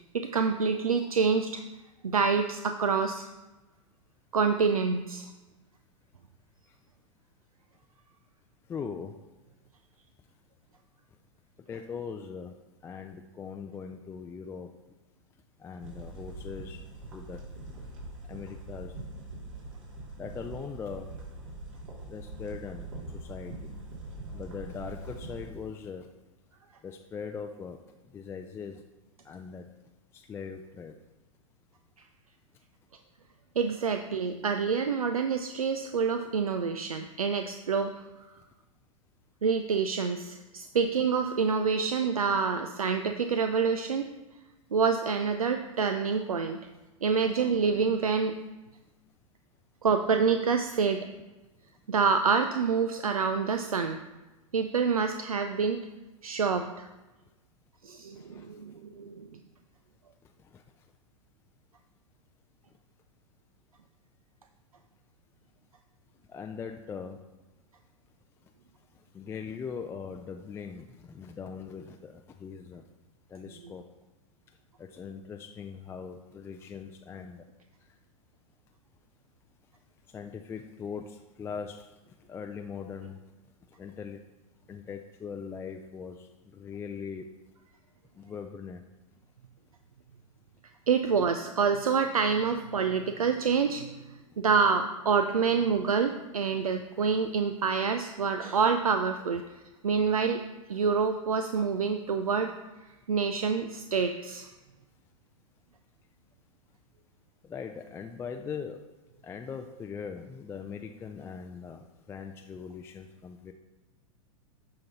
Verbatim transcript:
It completely changed diets across continents. True, potatoes uh, and corn going to Europe and uh, horses to the Americas. That alone uh, rescued an society. But the darker side was uh, the spread of uh, diseases and that slave trade. Exactly. Earlier modern history is full of innovation and explorations. Speaking of innovation, the scientific revolution was another turning point. Imagine living when Copernicus said the earth moves around the sun. People must have been shocked. And that uh, Galileo uh, doubling down with uh, his uh, telescope. It's interesting how traditions and scientific thoughts clashed. Early modern intelli- intellectual life was really vibrant. It was also a time of political change. The Ottoman, Mughal, and Qing empires were all powerful. Meanwhile, Europe was moving toward nation states. Right, and by the end of period, the American and uh, French revolutions complete.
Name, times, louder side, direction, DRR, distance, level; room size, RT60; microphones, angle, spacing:
voice 1, 0.1-1.6 2.0-3.3 4.3-5.3 33.6-37.9 39.4-44.1 44.7-46.6 47.0-48.3 49.8-51.1 51.9-54.0 54.5-55.8 56.2-56.9 57.8-59.3 90.9-93.9 94.4-99.4 99.8-100.4 100.7-102.5 103.1-104.5, right 5 dB, 85° right, 7 dB, 0.5 m, -27 dB
voice 2, 8.7-9.1 11.7-12.5 12.8-14.7 15.6-16.8 17.1-17.4 18.3-18.9 20.2-21.1 22.1-23.7 24.3-26.1 26.8-27.8 28.1-28.8 29.2-29.7 30.1-30.9 58.2-58.5 60.5-60.6 66.3-67.2 69.1-72.8 73.3-73.8 74.8-77.4 80.1-81.9 82.3-83.1 83.8-84.2 84.7-86.3 86.5-87.3 88.2-88.8 107.5-108.8 109.2-113.5, left 6 dB, 15° left, 4 dB, 0.4 m, -40 dB
sound 1, 15.8-25.5, right 2 dB, 65° right, 2.8 m, -43 dB
8.8 x 5.7 x 4.1 m, 1.1 s
figure-of-eight pair, 100°, 18 cm